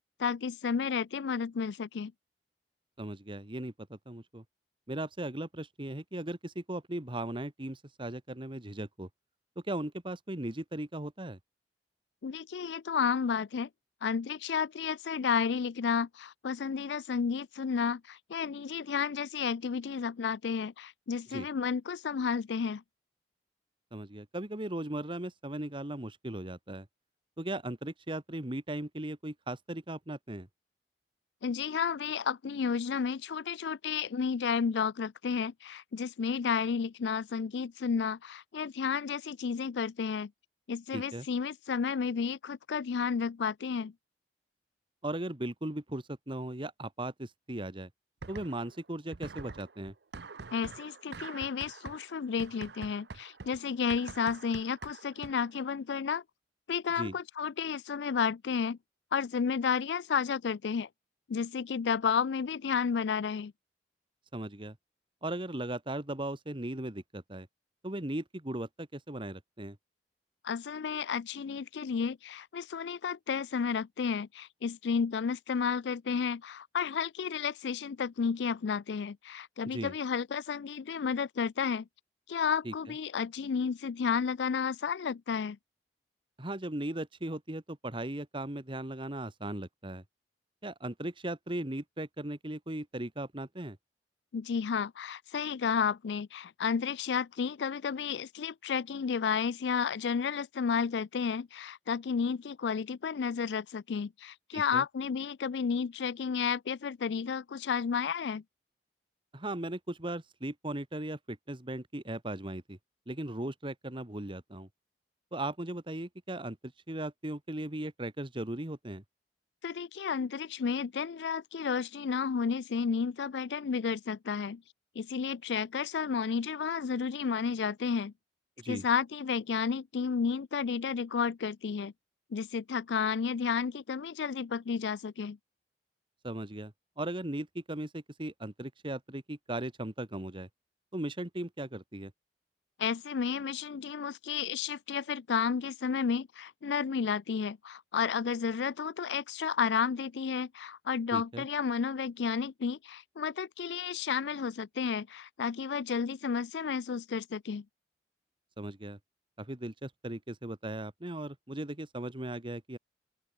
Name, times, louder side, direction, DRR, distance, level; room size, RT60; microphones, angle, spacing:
voice 1, 0.2-2.1 12.2-13.7 14.0-22.8 31.4-40.3 40.7-43.9 50.5-56.2 56.7-58.8 59.1-60.9 61.3-63.5 70.4-81.9 82.3-85.6 94.3-108.4 119.6-124.6 125.0-128.1 128.7-131.9 132.3-135.4 142.8-157.6, left 6 dB, 80° left, 0.4 m, -32 dB
voice 2, 3.0-4.4 4.9-9.1 9.7-11.4 21.3-21.5 23.9-26.9 27.4-30.5 40.9-41.3 45.0-47.9 48.3-49.9 57.0-57.1 64.3-64.8 65.2-67.5 67.8-69.8 79.7-79.9 82.6-82.7 86.4-90.0 90.6-93.8 104.5-104.8 109.3-112.8 113.1-114.7 115.3-119.0 128.6-128.8 136.2-140.5 140.9-142.1 151.1-151.4 158.6-159.0 159.4-162.8, right 1 dB, 30° right, 1.7 m, -38 dB
Laser Pistol Shooting, 48.2-48.8 49.1-55.6, right 4 dB, 70° right, 0.7 m, -46 dB
open air
head